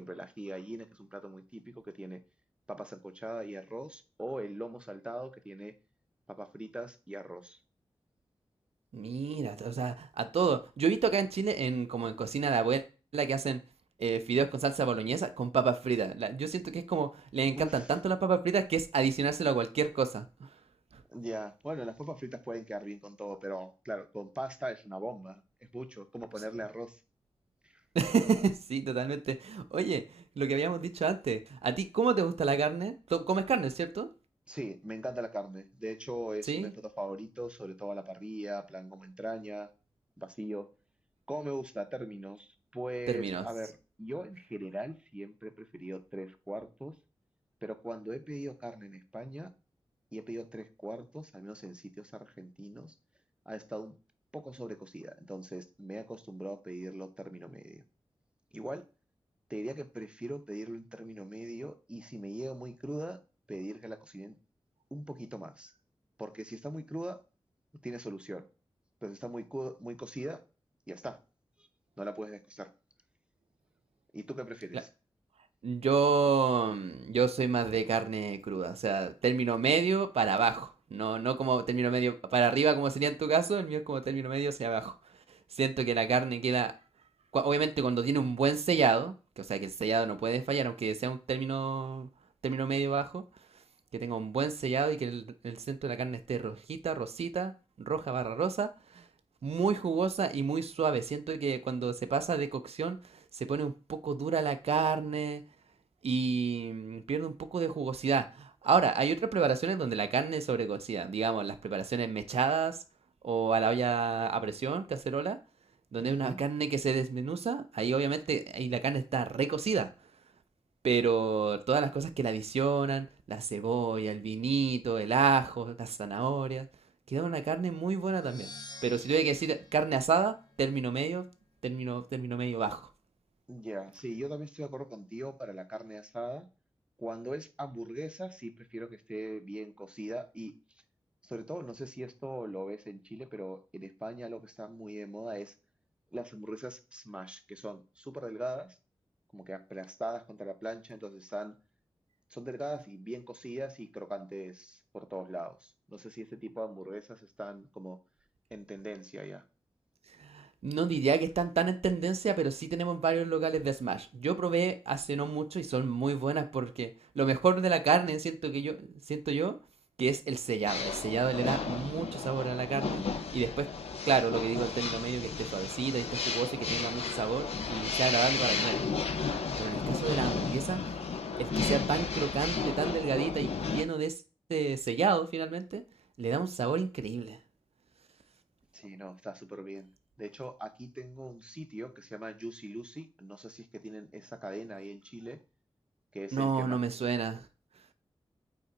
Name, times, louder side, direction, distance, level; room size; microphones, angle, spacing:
voice 1, 0.0-2.2 2.7-5.7 6.3-7.6 17.5-18.0 21.1-25.4 25.7-27.0 27.6-27.7 34.5-39.7 40.2-40.7 41.3-46.9 47.6-49.5 50.1-52.9 53.5-53.9 54.3-57.8 58.5-58.8 59.5-63.2 63.5-64.4 64.9-65.7 66.2-67.2 67.8-68.5 69.0-70.4 70.9-71.2 72.0-72.7 74.1-74.9 116.0-116.4 133.5-136.5 137.0-140.5 141.2-145.5 146.1-148.8 149.3-151.6 152.3-158.0 158.5-159.4 188.7-189.9 190.2-195.4 196.1-196.8, right 1 dB, 10° right, 0.6 m, -41 dB
voice 2, 8.9-12.8 13.1-13.6 14.0-20.5 27.9-34.1 36.5-36.7 43.1-43.5 75.6-84.9 85.5-86.7 87.3-92.1 92.4-93.2 93.9-97.5 97.8-98.7 98.9-99.0 99.4-103.0 103.3-105.4 106.0-112.8 113.2-115.4 115.9-119.9 120.8-126.7 127.1-128.5 128.8-131.2 131.6-132.8 160.2-166.9 167.2-169.6 170.0-173.0 173.3-173.7 174.1-178.8 179.6-180.8 181.4-184.1 184.5-185.8 186.2-187.4 196.3-197.5, right 5 dB, 85° right, 0.5 m, -30 dB
sound 1, 128.1-130.9, left 2 dB, 45° left, 0.8 m, -50 dB
sound 2, 170.7-183.8, left 5 dB, 85° left, 0.6 m, -33 dB
5.6 x 4.4 x 3.8 m
wide cardioid pair, 100°, 10 cm